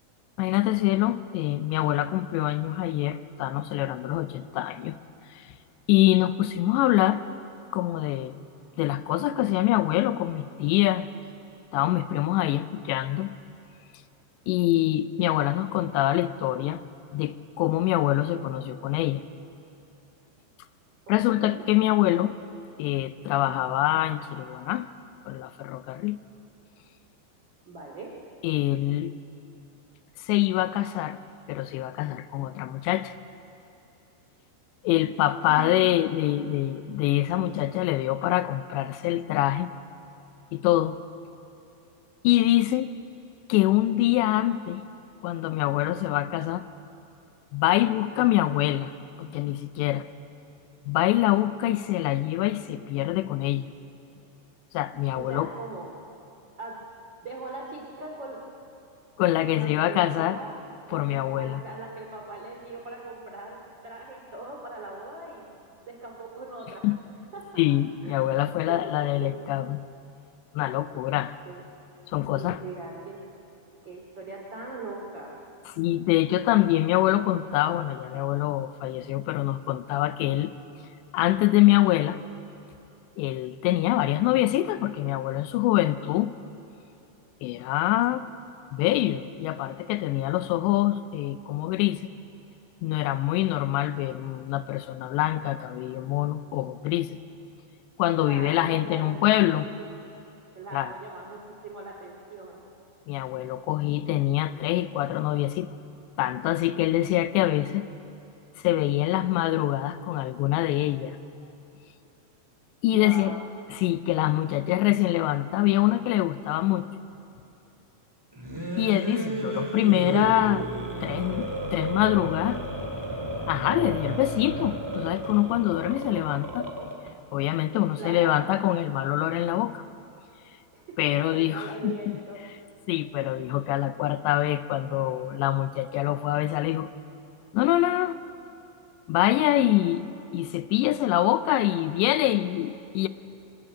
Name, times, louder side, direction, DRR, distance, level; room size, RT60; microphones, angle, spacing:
voice 1, 0.4-5.0 5.4-5.5 5.9-7.2 7.7-8.4 8.8-11.1 11.7-13.3 14.5-16.8 17.1-19.2 21.1-22.3 22.8-24.9 25.3-26.2 28.4-29.2 30.2-31.2 31.5-33.1 34.8-39.7 40.5-41.0 42.2-42.9 43.5-44.8 45.2-46.6 47.5-48.9 49.2-50.0 50.9-53.7 54.7-55.5 59.2-60.4 60.9-61.6 66.8-67.0 67.6-69.8 70.5-71.4 72.1-72.6 75.7-80.5 81.1-82.2 83.2-86.3 87.4-88.2 88.7-92.0 92.8-97.2 98.0-99.7 100.7-100.9 103.1-105.7 106.2-107.8 108.6-111.2 112.8-113.3 113.7-116.9 118.8-120.7 121.0-122.6 123.5-126.7 127.3-129.8 131.0-132.2 132.9-136.9 137.5-138.2 139.1-140.1 140.3-143.1, left 15 dB, 80° left, 12 dB, 2.8 m, -25 dB
voice 2, 21.1-21.6 27.7-28.2 35.5-35.9 55.1-55.9 56.6-56.8 57.2-58.4 59.5-60.5 60.9-65.5 65.9-66.9 67.3-67.6 68.0-68.3 68.7-69.3 71.4-71.6 72.3-73.2 73.8-75.4 98.2-99.5 99.8-100.1 100.5-102.6 112.9-113.4 127.7-128.5 130.7-132.4, right 2 dB, 30° right, -2 dB, 2.3 m, -40 dB
sound 1, 118.3-127.1, right 1 dB, 10° right, 1.7 m, -32 dB
25.0 x 20.0 x 9.0 m, 2.7 s
omnidirectional pair, 5.4 m